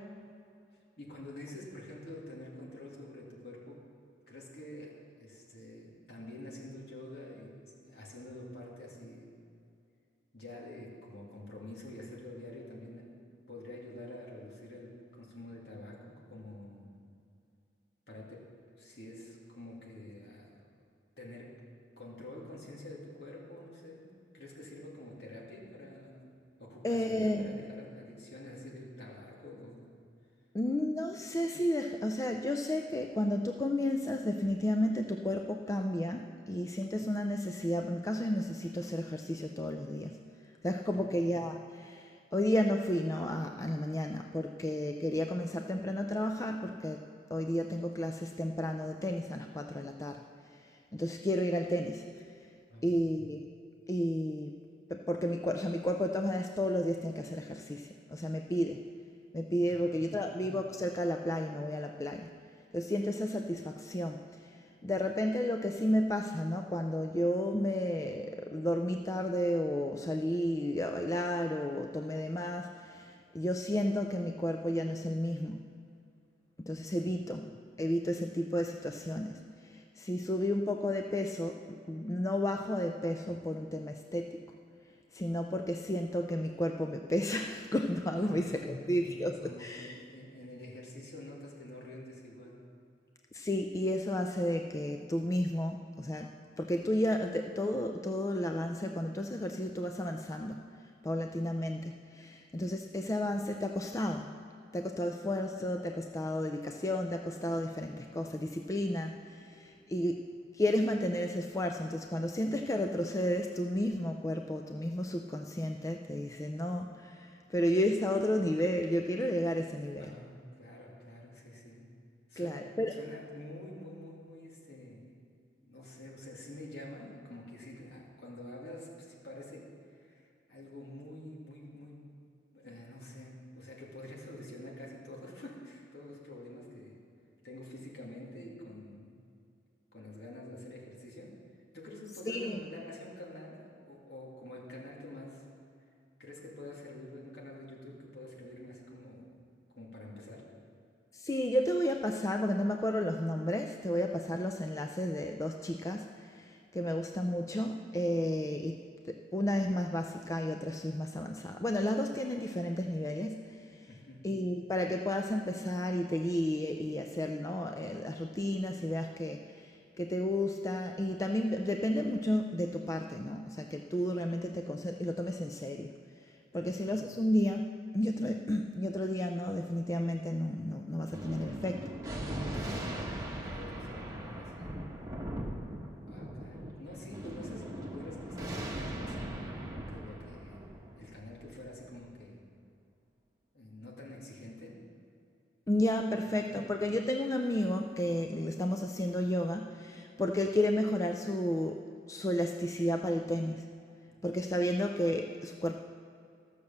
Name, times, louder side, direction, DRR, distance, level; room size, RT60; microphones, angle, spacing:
voice 1, 1.0-3.8 4.3-4.9 5.2-9.4 10.3-13.1 13.5-16.9 18.1-18.4 18.8-20.7 21.2-21.5 22.0-24.1 24.3-26.3 26.6-29.9 40.9-41.3 52.7-53.0 59.6-60.4 77.0-77.2 88.2-89.1 89.4-92.6 120.0-121.9 122.3-122.6 122.9-125.2 125.6-129.6 129.9-132.0 132.5-137.0 137.4-139.1 139.9-141.3 141.7-145.5 146.2-149.3 149.7-150.4 163.8-164.3 176.5-176.7 182.5-184.7 186.1-192.4 193.5-194.8 196.1-196.3, left 1 dB, 65° left, -3 dB, 2.5 m, -48 dB
voice 2, 26.8-27.5 30.5-40.2 40.6-47.0 47.3-50.2 50.5-52.1 52.8-53.4 53.9-54.5 54.9-58.8 59.3-62.3 62.7-64.2 64.5-64.6 64.8-75.6 76.6-84.4 85.1-89.9 93.3-100.6 101.0-104.3 104.7-110.2 110.5-120.1 122.4-122.9 142.3-142.6 151.1-158.8 159.1-163.9 164.2-175.9 176.5-181.8 195.7-201.8 202.1-203.7 204.2-205.8, left 1 dB, 20° left, 3 dB, 0.4 m, -32 dB
Thunder, 181.1-192.0, right 1 dB, 20° right, 1.2 m, -40 dB
13.5 x 6.5 x 7.1 m, 2.4 s
head